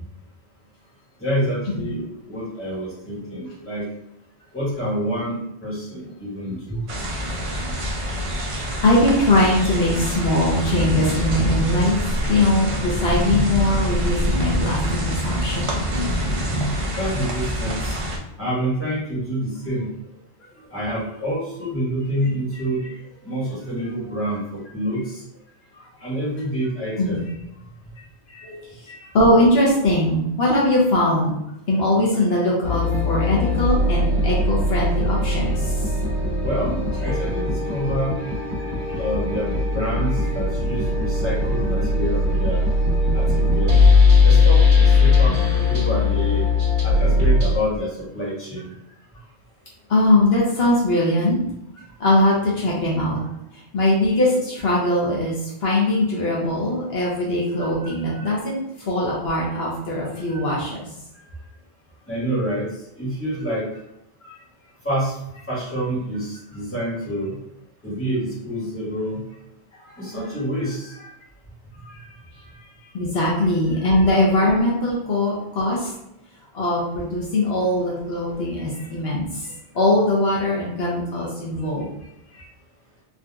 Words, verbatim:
That is actually what I was thinking. Like, what can one person even do? I've been trying to make small changes in my own life, you know, deciding more, reducing my plastic consumption. That's a good start. I've been trying to do the same. I have also been looking into more sustainable brand for clothes and everyday item. Oh, interesting. What have you found? I'm always on the lookout for ethical and eco-friendly options. Well, I recently discovered uh, there are brands that use recycled materials in their activewear. The stuff is super people and they are transparent about their supply chain. Oh, that sounds brilliant. I'll have to check them out. My biggest struggle is finding durable, everyday clothing that doesn't fall apart after a few washes. I know, right? It feels like fast fashion is designed to, to be a disposable. It's such a waste. Exactly. And the environmental co- cost of producing all the clothing is immense. All the water and chemicals involved.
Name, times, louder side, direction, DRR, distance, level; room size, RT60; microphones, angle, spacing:
voice 1, 1.2-2.0 2.3-3.8 4.5-6.8 16.9-18.0 18.4-19.9 20.7-22.8 23.2-25.2 26.0-27.2 36.4-38.2 39.0-42.6 43.1-43.8 44.2-46.4 46.8-48.7 62.1-62.6 63.0-63.7 64.8-65.1 65.5-67.3 67.8-69.2 70.0-70.9, equal, 10° left, -8 dB, 1.3 m, -27 dB
sound 1, 6.9-18.2, equal, 45° right, 0.4 m, -25 dB
voice 2, 8.8-12.0 12.3-15.8 27.0-27.2 28.3-28.6 28.9-31.3 31.7-35.7 38.9-39.0 49.9-51.4 52.0-53.2 53.7-55.3 55.6-58.6 58.9-60.8 64.2-64.3 71.9-72.0 72.9-75.9 76.5-81.9, left 1 dB, 70° left, -4 dB, 1.0 m, -21 dB
sound 2, 32.6-47.6, left 3 dB, 80° right, 1.4 m, -19 dB
3.7 x 2.5 x 2.3 m, 0.82 s
omnidirectional pair, 1.1 m